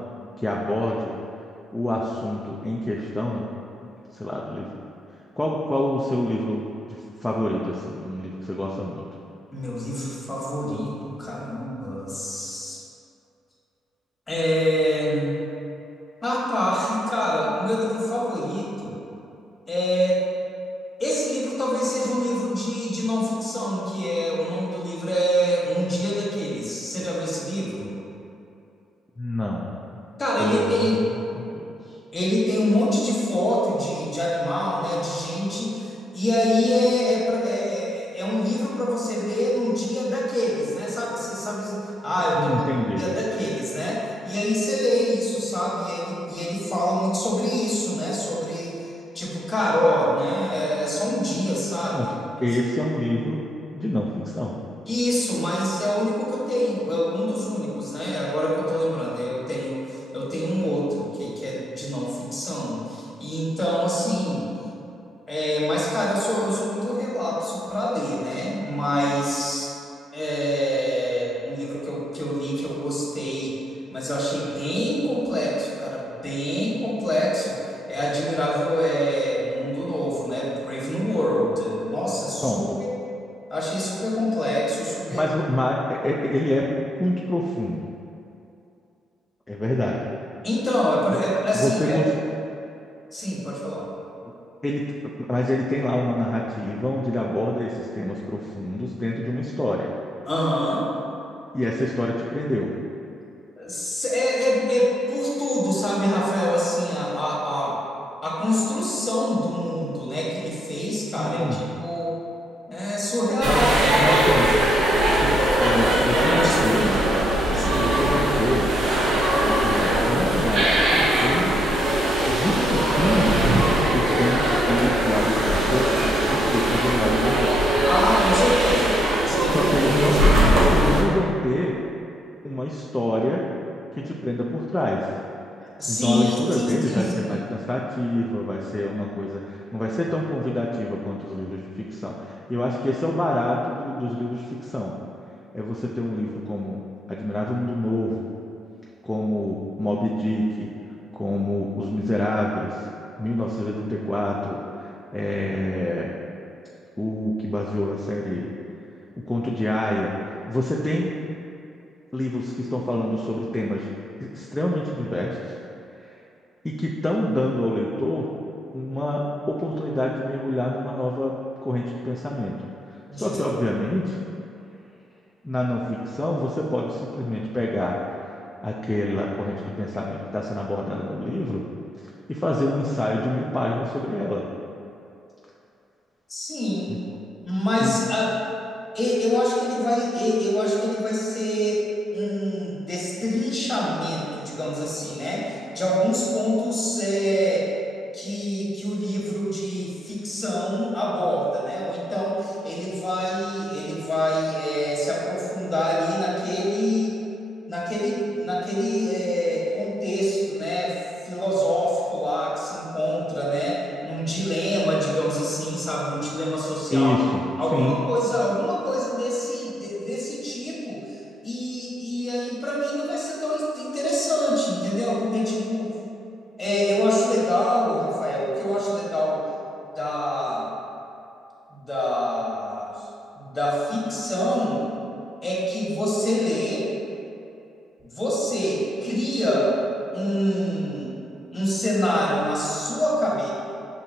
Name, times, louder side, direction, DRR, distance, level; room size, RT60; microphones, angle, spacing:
voice 1, 0.4-1.1 1.7-3.4 4.1-4.8 5.4-6.6 7.2-9.1 29.2-29.8 30.4-30.9 31.4-31.6 42.4-43.0 51.9-52.1 52.4-53.4 53.7-54.5 82.4-82.6 85.1-86.6 87.0-87.9 89.5-90.0 91.5-92.0 94.6-94.8 95.2-99.9 101.5-102.7 111.2-111.6 113.4-114.6 115.2-115.4 115.6-116.9 117.7-118.7 119.4-121.7 122.3-123.5 123.9-125.9 126.3-127.6 129.5-131.8 132.4-133.4 133.9-135.1 135.9-144.9 145.5-146.8 147.1-148.3 149.0-150.7 151.1-152.9 153.2-156.1 157.0-158.5 159.3-160.1 160.5-161.1 162.1-163.9 164.2-165.5 166.6-168.3 168.7-171.3 171.6-172.5 173.1-174.2 175.4-178.0 178.2-178.3 178.6-181.6 182.3-184.4 187.8-188.0 216.9-217.4 217.7-218.0, left 1 dB, 15° left, -3 dB, 0.4 m, -26 dB
voice 2, 9.5-10.9 11.2-12.8 14.3-15.4 16.2-19.0 19.7-20.2 21.0-27.9 30.2-31.0 32.1-42.7 42.9-48.8 49.1-52.1 52.4-52.5 54.9-64.5 65.3-69.7 70.1-73.5 73.9-82.9 83.5-85.2 90.4-92.0 93.1-93.9 100.3-100.9 103.6-107.8 108.2-112.1 112.7-114.2 116.1-117.0 117.5-117.8 127.8-129.7 130.0-130.2 135.7-137.4 173.1-173.6 186.3-187.0 187.4-188.3 188.9-191.8 192.1-197.7 198.1-207.2 207.7-211.0 211.2-217.2 217.6-221.2 221.4-225.9 226.6-229.4 230.0-230.7 231.7-232.9 233.3-234.9 235.4-236.9 238.0-239.8 240.1-241.1 241.5-243.5, equal, 30° left, -6 dB, 1.4 m, -25 dB
sound 1, 113.4-131.0, right 1 dB, 80° right, 0.8 m, -20 dB
6.7 x 2.7 x 2.7 m, 2.7 s
cardioid pair, 90°, 0 cm